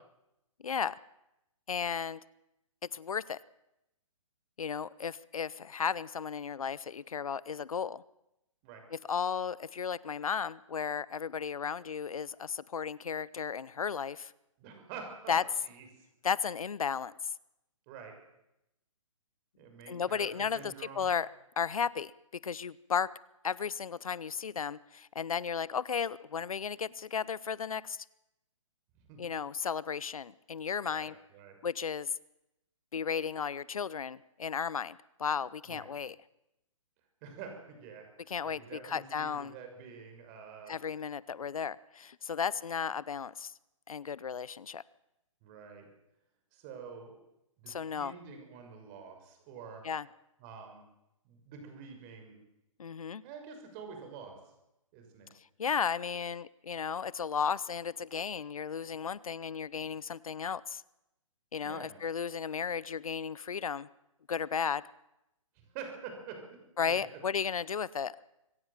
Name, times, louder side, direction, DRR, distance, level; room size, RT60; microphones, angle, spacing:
voice 1, 0.6-0.9 1.7-2.2 2.9-3.4 4.6-8.0 8.9-14.3 15.3-15.4 16.2-17.1 19.9-21.3 21.6-22.1 22.4-23.1 23.4-28.0 29.2-31.1 31.6-32.1 32.9-36.2 38.3-39.5 40.7-43.5 43.9-44.8 47.7-48.1 49.8-50.1 52.8-53.2 55.6-60.8 61.5-63.9 64.3-64.8 66.8-68.2, left 6 dB, 85° left, 21 dB, 0.8 m, -34 dB
voice 2, 14.6-15.3 15.6-15.9 17.9-18.1 19.6-21.1 29.1-29.2 30.9-31.6 35.7-35.9 37.2-40.7 45.4-45.9 46.5-47.2 47.6-49.8 50.4-50.8 51.2-52.4 53.2-54.4 54.9-55.3 61.6-62.0 65.5-66.4 66.8-67.2, right 6 dB, 30° right, 4 dB, 6.4 m, -47 dB
25.5 x 16.0 x 7.4 m, 0.89 s
hypercardioid pair, 145°, 18 cm